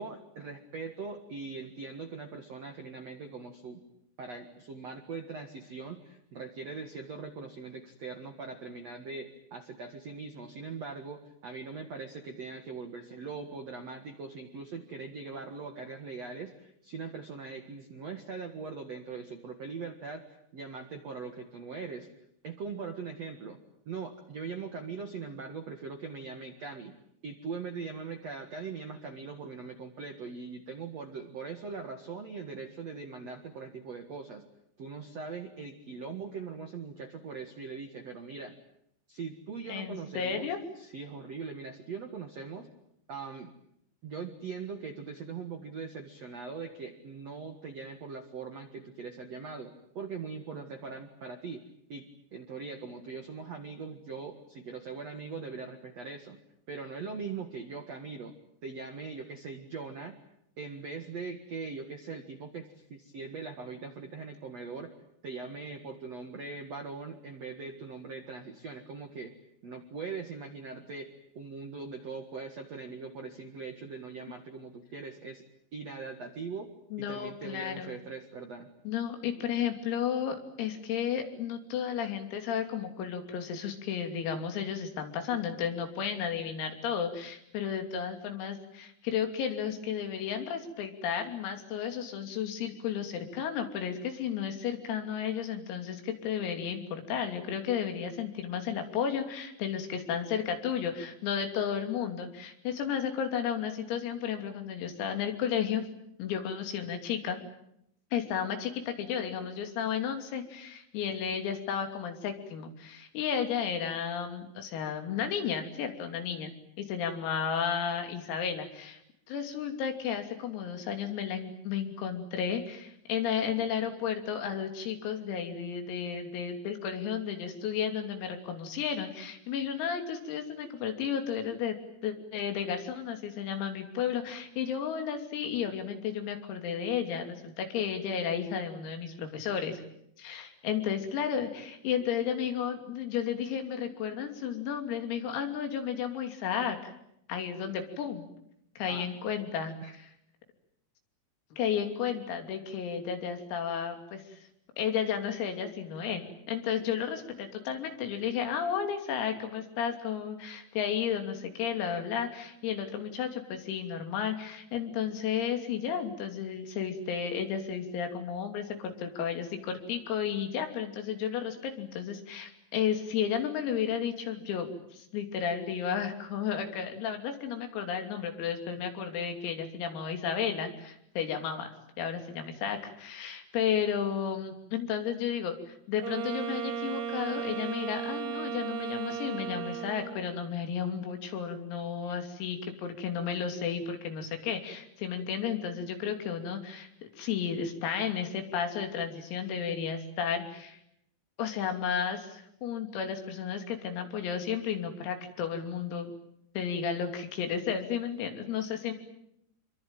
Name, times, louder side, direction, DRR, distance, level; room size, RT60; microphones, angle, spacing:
voice 1, 0.0-3.8 4.2-22.1 22.4-23.6 23.8-26.9 27.2-34.5 34.8-38.6 39.1-40.5 40.7-42.7 43.1-43.5 44.0-51.6 51.9-56.4 56.7-58.3 58.6-60.1 60.6-64.9 65.2-69.3 69.6-71.1 71.3-75.4 75.7-76.7 77.0-78.7 148.9-149.1 149.8-149.9, right 5 dB, 70° right, 5 dB, 1.6 m, -41 dB
voice 2, 39.7-40.6 76.9-78.0 78.9-105.8 106.2-107.4 108.1-119.0 119.3-131.8 132.0-139.8 140.2-146.9 147.3-148.3 148.8-149.8 151.5-154.4 154.8-196.9 197.2-200.8 201.4-206.1 206.6-208.9, left 8 dB, 90° left, 5 dB, 5.7 m, -33 dB
Wind instrument woodwind instrument, 186.0-190.3, right 8 dB, 90° right, 6.2 m, -35 dB
27.5 x 24.0 x 9.0 m, 0.76 s
omnidirectional pair, 5.9 m